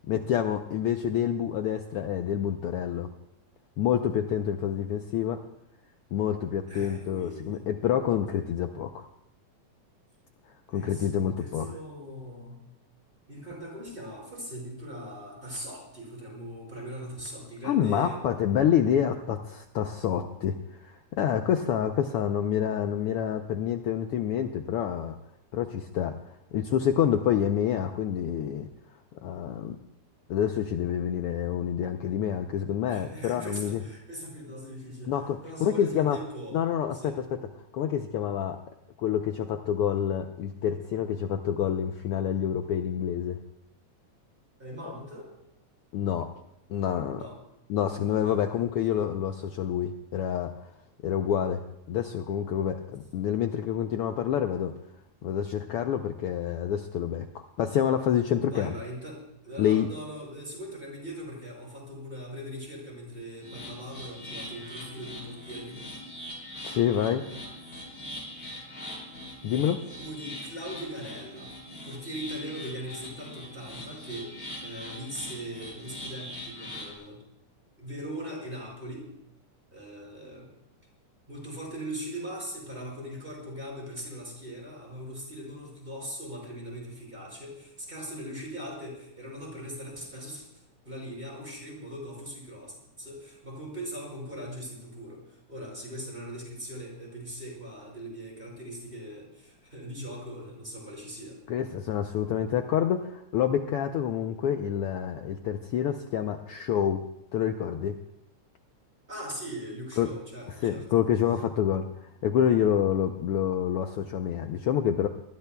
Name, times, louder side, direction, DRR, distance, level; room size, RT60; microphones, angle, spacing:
voice 1, 0.1-3.1 3.8-5.4 6.1-9.1 10.7-11.7 17.6-20.6 21.2-25.1 25.5-26.1 26.5-28.7 29.2-29.8 30.3-33.8 35.1-36.2 36.5-37.4 37.7-38.6 39.0-43.4 45.9-46.3 46.7-47.2 47.7-50.5 51.0-51.6 51.9-54.7 55.2-57.3 57.6-58.7 59.6-59.9 66.6-67.3 69.4-69.8 101.5-107.0 107.3-108.0 110.0-110.1 110.6-111.8 112.2-115.1, left 9 dB, 80° left, 5 dB, 1.3 m, -27 dB
voice 2, 6.7-7.6 10.7-12.7 13.3-18.3 32.9-37.3 44.6-45.3 47.2-47.4 47.8-48.0 58.4-65.8 70.0-71.6 71.8-74.3 74.6-77.2 77.8-79.1 79.7-80.5 81.3-101.4 109.1-111.0, equal, 15° right, -2 dB, 5.6 m, -40 dB
sound 1, 63.4-76.9, left 1 dB, 40° left, 6.1 m, -42 dB
24.5 x 20.0 x 2.3 m, 0.82 s
omnidirectional pair, 3.4 m